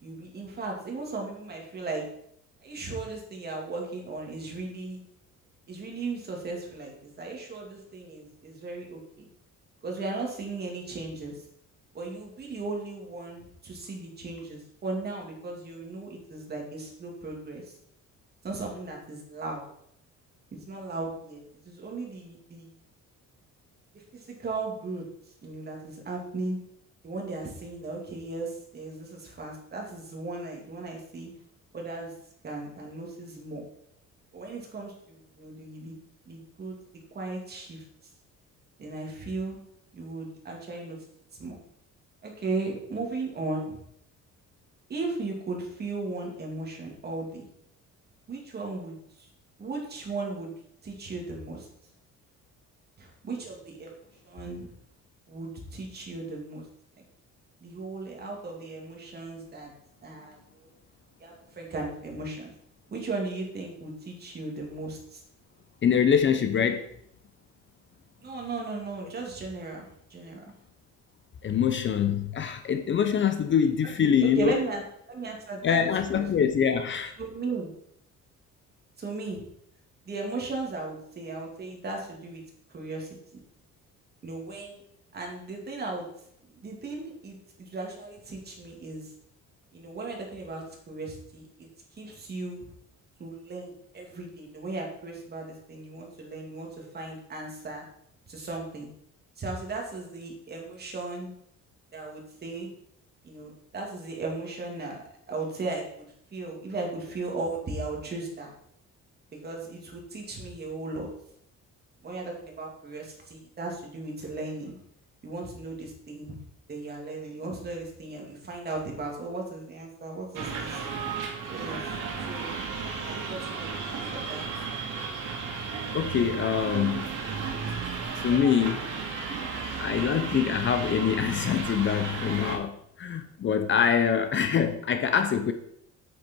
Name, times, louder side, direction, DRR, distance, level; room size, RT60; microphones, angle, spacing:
voice 1, 0.0-2.1 2.6-5.0 5.7-9.3 9.8-11.4 11.9-17.6 18.4-19.6 20.7-22.7 23.9-25.1 25.4-26.6 27.0-31.3 31.7-32.1 32.4-33.6 34.3-36.0 36.2-36.8 37.1-37.8 38.8-39.6 39.9-41.0 41.3-41.6 42.2-43.8 44.9-47.5 48.3-49.3 49.6-50.5 50.8-51.7 53.0-53.9 54.2-54.7 55.3-56.7 57.6-59.7 60.0-60.7 61.2-62.5 62.9-65.2 66.7-66.8 68.2-70.5 74.0-74.8 75.1-75.8 76.1-76.3 77.2-77.7 79.0-79.4 80.0-82.4 82.7-83.1 84.2-84.8 85.1-86.1 86.5-89.1 89.7-92.6 93.2-97.9 98.3-98.9 99.4-101.3 101.9-102.7 103.2-108.5 109.3-111.1 112.0-114.7 115.2-116.3 116.7-120.8 121.5-121.9 122.3-122.5 123.1-124.4 129.3-129.5, right 3 dB, 30° right, 0 dB, 2.8 m, -36 dB
voice 2, 65.8-66.9 71.4-74.6 75.6-77.1 125.9-127.1 128.2-128.9 129.8-135.5, left 8 dB, 40° left, 8 dB, 0.8 m, -24 dB
sound 1, 120.3-132.6, right 5 dB, 80° right, 2.4 m, -34 dB
8.8 x 8.4 x 4.6 m, 0.70 s
cardioid pair, 155°, 31 cm